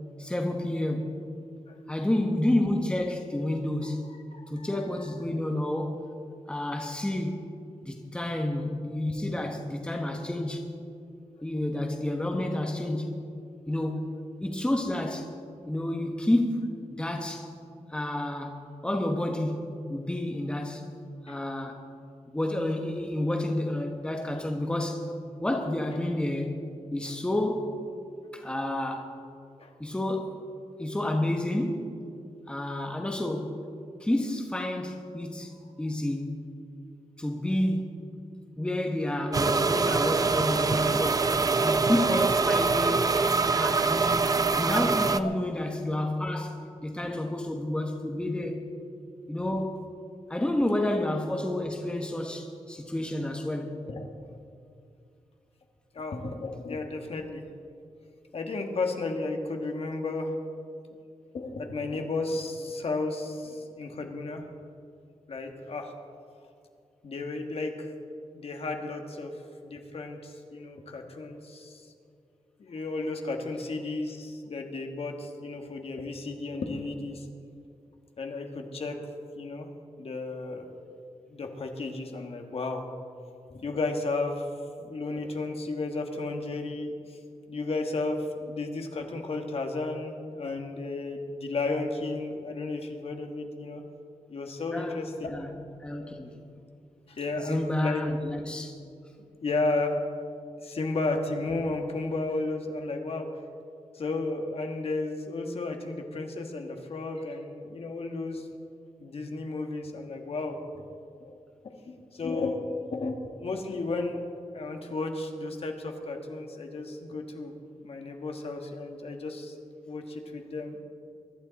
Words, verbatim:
seven p m. I don't we don't even check the windows to check what is going on or um see the time. You see that the time has changed, you know, that the environment has changed. You know, it shows that you know you keep that um all your body will be in that um what um in in watching the um dat cartoon, because what they are doing there is so um is so is so amazing, um and also kids find it easy to be where they are keep on finding without even knowing that you have passed the time supposed to be what to be there. You know, I don't know whether you have also experienced such situation as well. Oh, yeah, definitely. I think personally I could remember at my neighbor's house in Kaduna, like ah, they were like they had lots of different, you know, cartoons, you know, all those cartoon C Ds that they bought, you know, for their V C D and D V Ds, and I could check, you know, the the packages. I'm like, wow, you guys have Looney Tunes, you guys have Tom and Jerry, you guys have there's this cartoon called Tarzan and uh, The Lion King. I don't know if you've heard of it. You know, it was so Yeah, interesting. yeah, Lion King, Yeah, Simba like and the likes. yeah, Simba, Timon, and Pumbaa, all those. I'm like, wow. So, and there's also, I think, The Princess and the Frog, and you know, all those Disney movies. I'm like, wow. So, mostly when I want to watch those types of cartoons, I just go to my neighbor's house, you know, I just watch it with them.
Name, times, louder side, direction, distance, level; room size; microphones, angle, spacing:
voice 1, 0.2-1.1 1.9-4.1 4.5-6.0 6.5-7.5 7.8-10.7 11.4-13.2 13.7-14.1 14.4-15.3 15.7-17.5 17.9-20.9 21.2-21.8 22.3-25.1 25.4-26.6 26.9-27.8 28.3-29.1 29.8-30.4 30.8-31.9 32.5-33.6 34.0-36.4 37.2-38.0 38.6-43.2 43.5-48.6 49.3-49.8 50.3-53.8 94.7-96.5 97.4-98.8, left 1 dB, 10° left, 1.0 m, -30 dB
voice 2, 4.3-4.8 21.3-21.4 29.6-29.7 44.9-45.3 53.9-54.0 55.9-57.4 58.3-60.3 61.3-64.4 65.3-65.9 67.0-67.9 68.3-71.9 72.6-77.3 78.2-79.0 79.3-79.7 80.0-80.7 81.3-82.9 83.5-84.5 84.8-87.2 87.5-93.8 94.3-95.4 97.1-98.0 99.4-100.0 100.6-103.3 103.9-108.5 109.0-110.9 111.2-111.3 111.6-112.6 112.9-114.2 114.5-117.6 117.8-119.5 119.9-120.8, left 3 dB, 60° left, 1.5 m, -33 dB
sound 1, 39.3-45.2, right 4 dB, 30° right, 0.5 m, -24 dB
23.0 x 12.0 x 4.1 m
wide cardioid pair, 165°, 12 cm